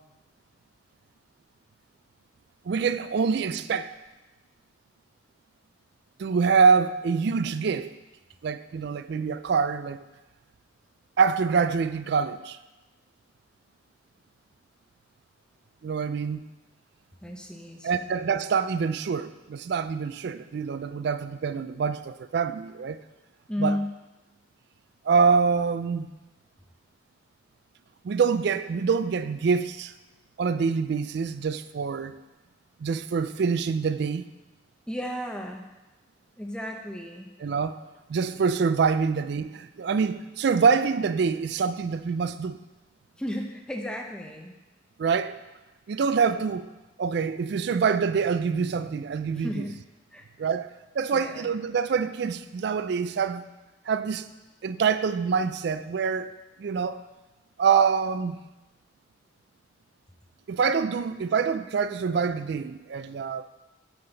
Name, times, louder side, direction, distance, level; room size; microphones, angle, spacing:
voice 1, 2.7-3.9 6.2-7.9 8.4-10.0 11.2-12.6 15.8-16.4 17.8-23.0 23.6-23.8 25.1-26.1 28.0-29.9 30.4-32.2 32.8-34.3 37.4-37.8 38.1-42.6 45.0-45.4 45.9-46.7 47.0-49.6 50.4-50.7 50.9-53.5 53.9-54.3 54.6-56.3 56.6-57.0 57.6-58.4 60.5-63.4, right 5 dB, 55° right, 0.3 m, -25 dB
voice 2, 17.2-18.1 23.5-23.9 34.9-35.7 36.4-37.3 43.2-44.5 49.4-49.8 50.1-50.3 51.1-51.5, equal, 5° left, 0.6 m, -33 dB
8.8 x 5.7 x 3.9 m
head